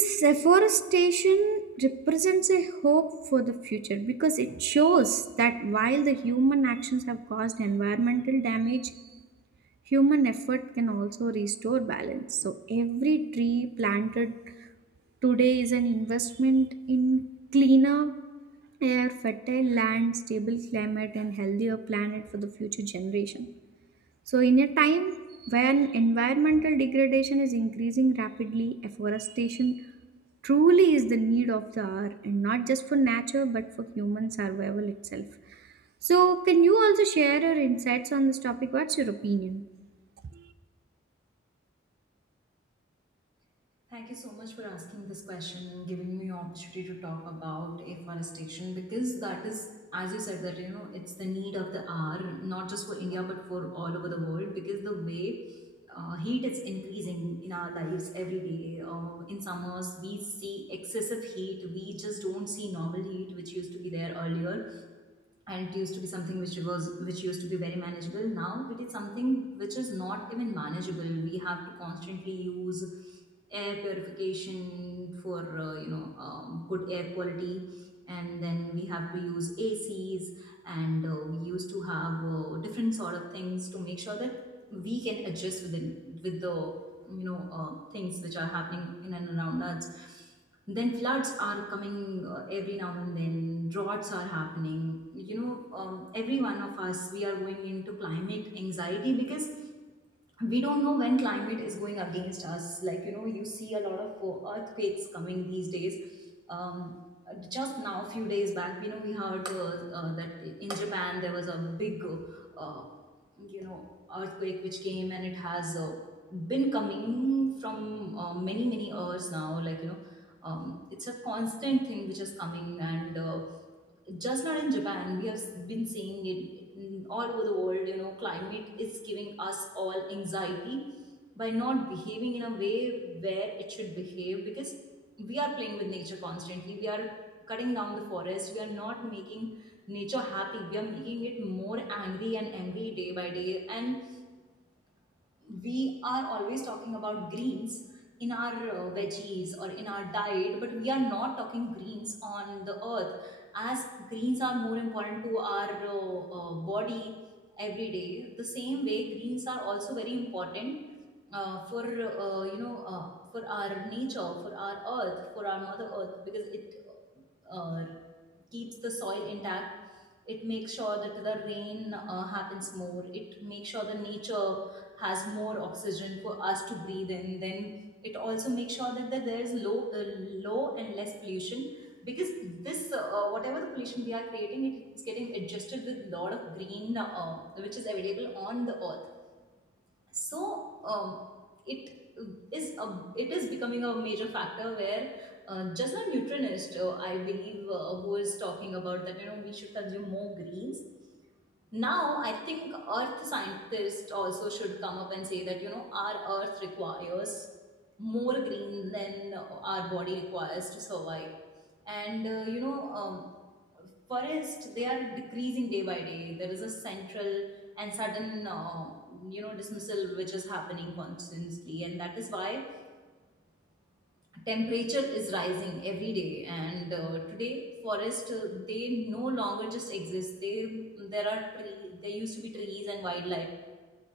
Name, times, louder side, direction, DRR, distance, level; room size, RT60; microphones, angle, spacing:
voice 1, 0.0-8.9 9.9-14.3 15.2-17.2 17.5-18.1 18.8-23.5 24.3-25.1 25.4-29.8 30.4-35.2 36.0-39.6, right 4 dB, 55° right, 12 dB, 0.3 m, -25 dB
voice 2, 43.9-49.6 49.9-55.6 55.9-64.8 65.5-73.2 73.5-84.3 84.7-86.7 87.0-90.3 90.7-99.5 100.4-106.9 107.3-112.9 113.4-116.0 116.3-123.4 124.1-130.8 131.3-134.7 135.2-137.1 137.5-144.0 145.4-147.8 148.2-157.1 157.6-160.8 161.3-167.0 167.4-168.0 168.5-169.7 170.3-177.7 178.0-189.0 190.1-191.2 191.6-191.8 192.2-200.8 201.7-207.4 208.0-211.3 211.8-213.2 213.7-217.4 217.8-222.6 224.3-233.4, equal, 20° right, 1 dB, 1.2 m, -34 dB
15.5 x 6.5 x 2.8 m, 1.4 s
head